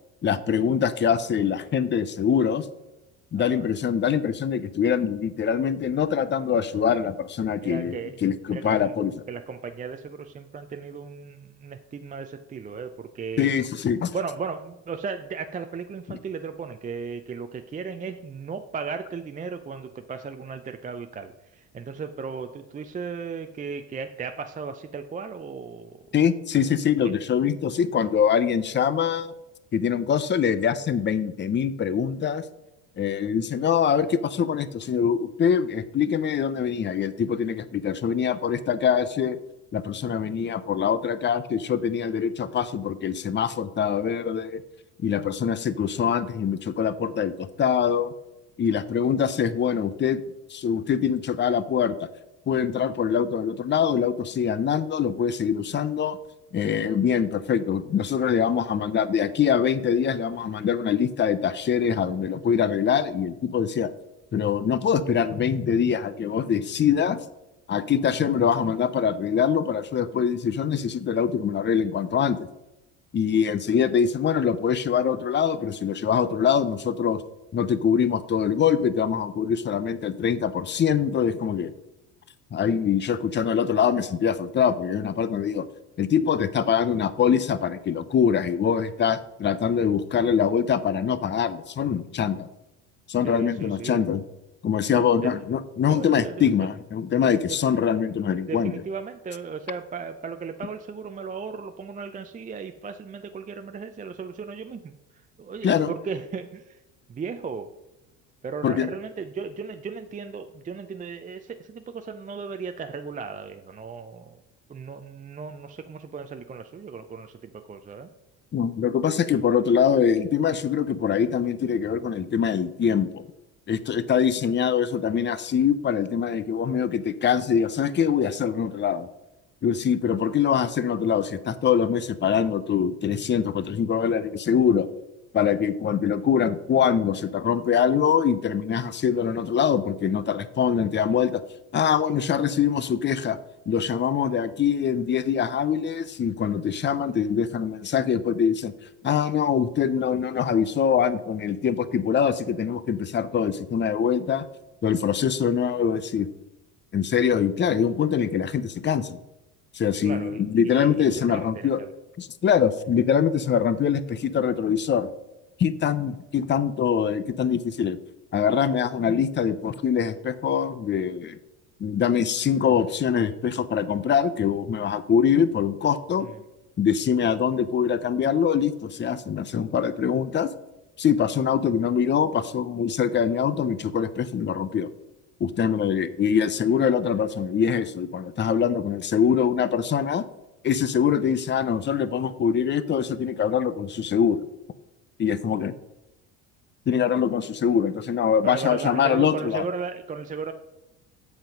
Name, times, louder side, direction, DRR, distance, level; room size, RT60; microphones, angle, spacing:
voice 1, 0.2-2.7 3.3-9.1 13.4-14.1 16.1-16.2 26.1-29.3 29.7-32.4 33.0-39.4 39.7-44.6 45.0-48.1 48.6-50.2 50.5-52.1 52.5-56.2 56.5-63.9 64.3-67.2 67.7-72.5 73.1-77.2 77.5-81.7 82.5-85.7 86.0-92.5 93.1-94.2 94.6-98.7 105.6-105.9 108.6-108.9 118.5-123.3 123.7-129.1 129.6-134.9 135.3-141.4 141.7-143.4 143.7-148.7 149.0-154.5 154.8-156.3 156.9-159.2 159.7-161.8 162.2-165.1 165.6-168.0 168.3-171.4 171.8-176.3 176.8-180.5 181.0-184.9 185.4-190.3 190.6-194.4 195.2-195.7 196.9-199.6, left 8 dB, 30° left, 14 dB, 0.6 m, -23 dB
voice 2, 7.6-8.2 8.5-8.9 9.3-13.5 14.1-26.0 27.0-27.1 93.2-94.0 94.8-95.3 95.9-96.7 98.5-104.9 105.4-106.8 107.1-107.7 108.4-114.4 114.7-118.1 160.0-160.4 160.7-160.9 161.3-161.9 198.4-200.5, right 5 dB, 20° right, 7 dB, 0.5 m, -36 dB
8.0 x 5.7 x 5.1 m, 0.95 s
hypercardioid pair, 75°, 37 cm